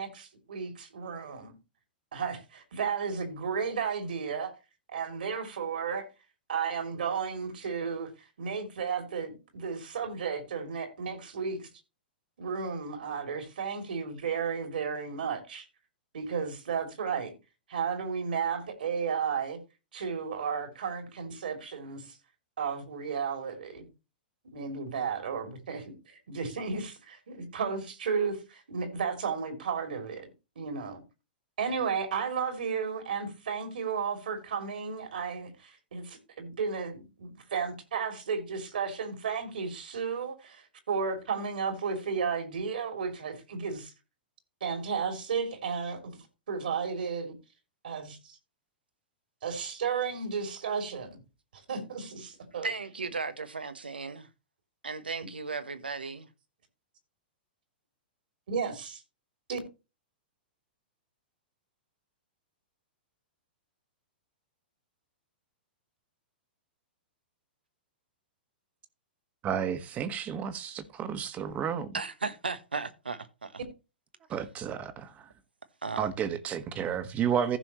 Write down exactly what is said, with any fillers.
next week's room. Uh, that is a great idea, and therefore I am going to make that the, the subject of ne- next week's room, Otter. Thank you very, very much, because that's right. How do we map A I to our current conceptions of reality? Maybe that, or Denise, post-truth, that's only part of it, you know. Anyway, I love you, and thank you all for coming. I It's been a fantastic discussion. Thank you, Sue, for coming up with the idea, which I think is fantastic, and provided a, a stirring discussion. So, thank you, Doctor Francine, and thank you, everybody. Yes. I think she wants to close the room, but uh, I'll get it taken care of. You want me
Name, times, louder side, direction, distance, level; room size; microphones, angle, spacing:
voice 1, 0.0-1.5 2.1-4.5 4.9-6.1 6.5-8.1 8.4-11.7 12.4-15.7 16.1-17.3 17.7-19.6 19.9-22.2 22.6-23.9 24.5-30.3 30.6-31.0 31.6-43.9 44.6-46.2 46.5-47.3 47.8-48.4 49.4-51.2 51.5-52.7 58.5-59.0 59.5-59.6, right 6 dB, 70° right, 3.0 m, -33 dB
voice 2, 52.6-54.3 54.8-56.3 71.9-73.6 75.8-76.1, right 4 dB, 85° right, 1.2 m, -36 dB
voice 3, 69.4-71.9 74.3-75.3 76.0-77.6, right 8 dB, 25° right, 1.4 m, -31 dB
15.0 x 6.0 x 3.0 m
figure-of-eight pair, 105°, 5 cm